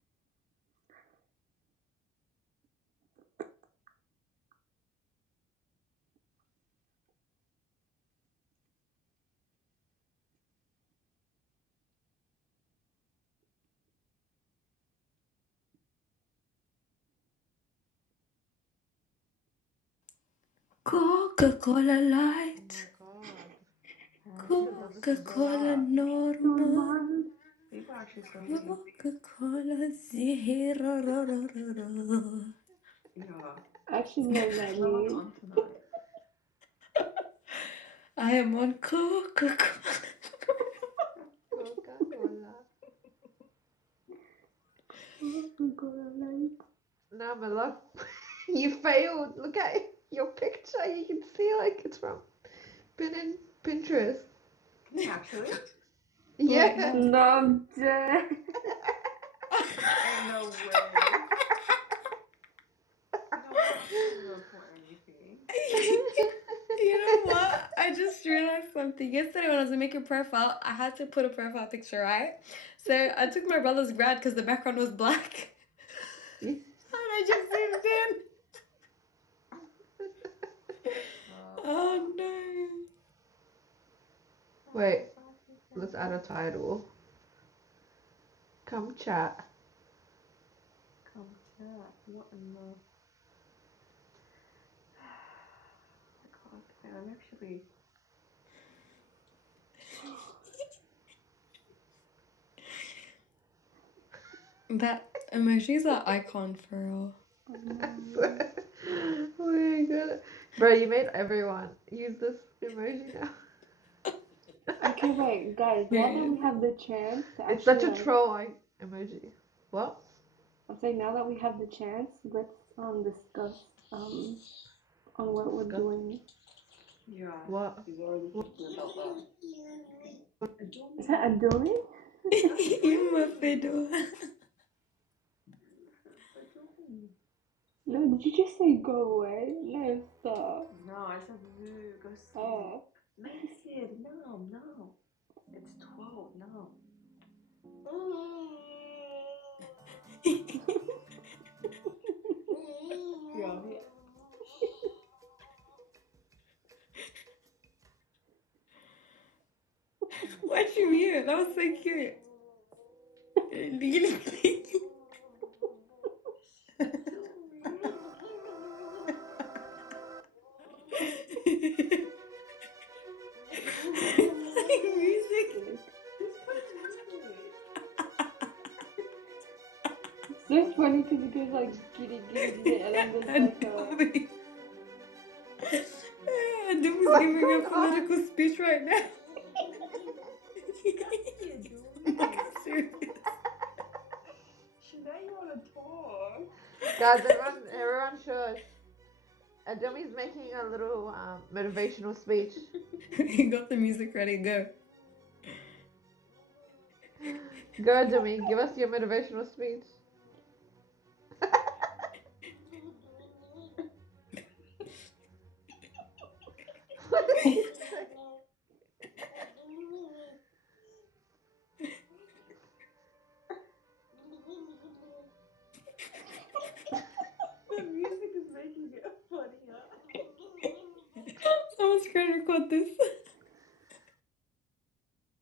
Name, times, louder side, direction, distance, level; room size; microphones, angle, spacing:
voice 1, 20.9-22.9 24.4-27.2 28.5-28.8 29.0-32.5 34.3-34.8 36.9-40.1 44.9-45.4 54.9-55.1 56.5-57.0 59.5-60.3 60.6-61.1 63.5-64.1 65.5-66.2 66.8-75.5 75.9-76.5 76.9-78.1 80.8-82.8 99.8-100.1 102.6-103.1 104.7-105.0 105.3-107.1 110.5-110.6 114.0-114.1 115.9-116.4 132.3-134.3 149.9-150.0 150.2-150.6 151.3-151.4 156.9-157.1 160.1-162.1 163.5-164.8 170.9-171.7 173.5-174.3 174.7-175.4 182.3-184.2 185.6-189.1 190.8-190.9 192.2-192.8 196.8-197.1 201.7-201.9 203.1-204.7 205.4-205.7 207.2-207.6 212.4-212.5 214.3-214.4 217.3-217.6 217.8-217.9 219.2-219.5 221.8-222.0 226.0-226.4 230.6-230.7 231.4-233.1, left 5 dB, 50° left, 1.1 m, -29 dB
voice 2, 22.7-23.5 25.1-25.8 41.6-42.5 47.1-52.2 52.5-53.4 53.6-54.2 56.4-57.0 58.7-59.5 60.9-61.6 63.1-63.4 63.9-64.4 65.7-66.8 67.1-67.6 76.4-76.6 77.5-77.6 80.0-80.1 84.7-85.1 85.8-86.8 88.7-89.4 104.2-104.4 107.7-113.4 114.7-115.1 117.2-118.5 118.8-119.3 119.7-120.0 125.7-125.8 127.5-127.7 145.5-146.1 147.6-147.9 150.0-150.2 151.6-151.9 160.2-160.4 168.8-168.9 169.2-170.2 172.5-173.6 175.9-176.2 177.7-177.9 179.6-179.9 180.4-180.5 181.5-182.7 184.7-186.1 186.4-186.7 187.0-188.1 190.6-190.7 192.2-192.4 193.2-194.2 197.0-197.5 197.8-198.6 199.7-202.5 207.2-209.8 211.4-212.1 217.1-217.4 217.9-218.1 219.2-219.5, right 3 dB, 20° right, 0.8 m, -31 dB
voice 3, 25.3-25.6 27.7-28.7 33.1-33.6 34.7-35.7 41.2-41.3 54.9-55.6 60.0-61.2 63.3-65.5 79.5-79.6 81.3-82.1 84.7-86.2 91.1-92.8 94.3-94.5 94.9-97.6 100.0-100.1 123.3-124.8 126.1-130.3 130.6-131.3 132.5-133.7 135.6-137.1 140.7-142.7 143.2-144.9 145.5-146.7 147.8-150.1 152.2-155.8 160.7-162.9 164.4-164.5 164.8-166.2 166.4-166.7 167.1-171.1 173.3-175.3 176.2-177.5 179.0-179.1 180.4-181.2 181.5-181.6 183.3-183.5 184.5-185.7 186.3-188.4 189.1-190.4 191.0-191.1 191.4-193.5 193.8-196.6 196.9-197.0 197.5-198.1 199.7-201.7 203.1-203.2 204.0-205.4 206.3-207.9 209.1-209.3 209.6-210.4 212.4-213.9 214.4-214.9 216.9-218.4 219.1-220.4 220.7-221.1 222.1-222.5 223.5-223.7 224.1-225.3 226.6-226.9 227.4-231.4, left 6 dB, 80° left, 1.3 m, -45 dB
voice 4, 26.4-27.3 33.9-35.2 41.0-41.1 42.2-42.3 45.2-46.5 56.9-58.4 58.6-58.7 68.3-68.4 100.0-100.4 107.5-108.4 114.8-118.0 120.7-122.5 122.8-123.5 123.9-124.4 125.2-126.2 131.1-131.8 137.9-140.7 142.3-142.8 143.2-143.4 150.7-151.0 152.0-152.4 163.4-163.5 175.5-175.8 180.5-183.9 189.5-189.6 208.1-208.5 227.4-227.5, right 8 dB, 55° right, 0.7 m, -30 dB
6.3 x 2.9 x 5.7 m
cardioid pair, 110°, 17 cm